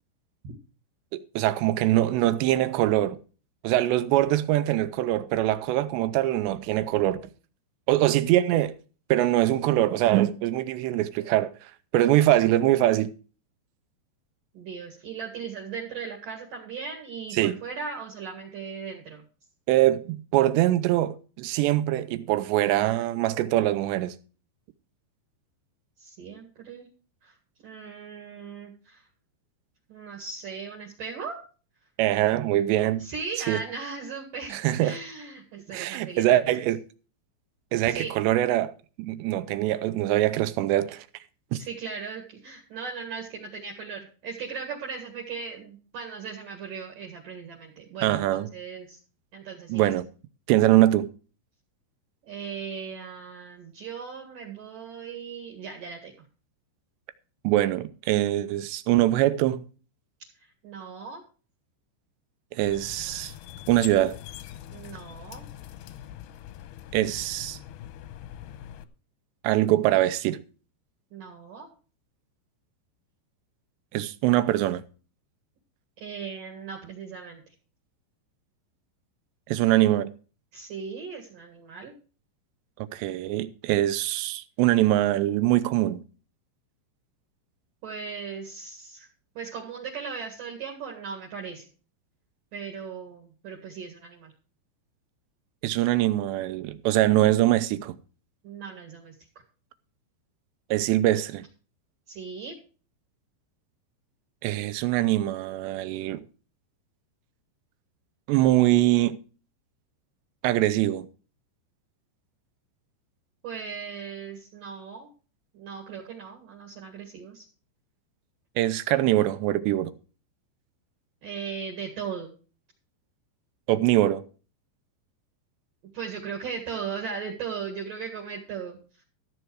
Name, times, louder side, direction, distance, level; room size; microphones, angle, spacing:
voice 1, 1.1-3.2 3.6-7.3 7.9-8.7 9.1-13.1 17.3-17.6 19.7-24.1 32.0-33.1 33.5-33.6 34.5-35.0 35.7-36.8 37.7-38.7 39.0-41.1 41.5-41.6 48.0-48.5 49.7-50.1 50.5-51.1 57.4-59.6 62.5-63.3 63.7-64.2 66.9-67.6 69.4-70.4 73.9-74.8 79.5-80.1 82.8-86.0 95.6-98.0 100.7-101.5 104.4-106.2 108.3-109.2 110.4-111.1 118.6-119.9 123.7-124.2, right 14 dB, 80° right, 2.8 m, -23 dB
voice 2, 14.5-19.2 26.0-26.9 27.2-27.4 27.6-29.1 29.9-31.4 33.0-36.5 37.9-38.1 41.5-49.0 49.3-49.9 52.2-56.1 60.6-61.2 64.7-65.5 71.1-71.7 76.0-77.4 80.5-81.9 87.8-89.1 89.3-91.7 92.5-94.3 98.4-99.1 102.1-102.5 113.4-115.1 115.5-117.4 121.2-122.3 125.9-128.8, right 6 dB, 55° right, 3.0 m, -38 dB
sound 1, 62.6-68.8, left 11 dB, 75° left, 2.4 m, -43 dB
14.0 x 7.8 x 4.7 m
omnidirectional pair, 5.3 m